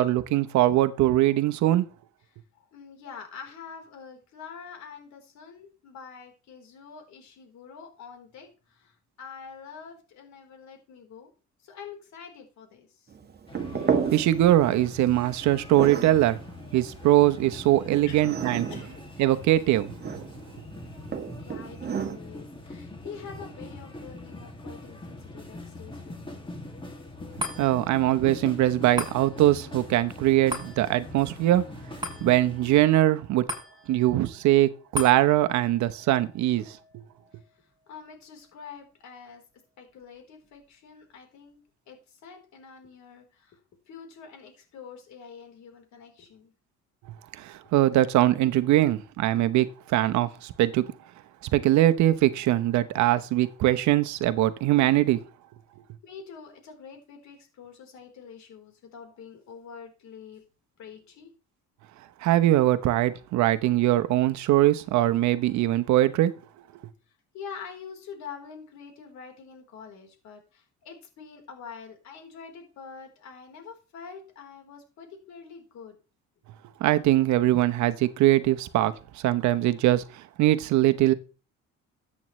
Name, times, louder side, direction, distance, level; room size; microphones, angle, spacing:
voice 1, 0.0-1.8 14.1-16.4 16.7-18.7 19.2-20.1 27.6-31.6 32.2-33.4 33.9-37.0 47.3-50.8 51.5-55.2 62.2-66.3 76.8-81.1, right 14 dB, 70° right, 1.0 m, -22 dB
voice 2, 2.5-11.3 11.6-13.1 18.1-18.4 18.7-19.1 21.4-26.5 36.5-36.7 37.5-39.4 39.8-41.6 41.9-43.6 43.9-46.5 56.0-60.4 60.8-61.3 67.3-76.0, left 6 dB, 65° left, 4.0 m, -46 dB
sound 1, 13.1-22.2, right 6 dB, 35° right, 1.7 m, -33 dB
sound 2, 13.5-32.8, left 2 dB, 15° left, 2.3 m, -43 dB
sound 3, 27.4-40.0 40.4-40.5, equal, 15° right, 6.9 m, -41 dB
13.5 x 8.5 x 3.2 m
cardioid pair, 100°, 30 cm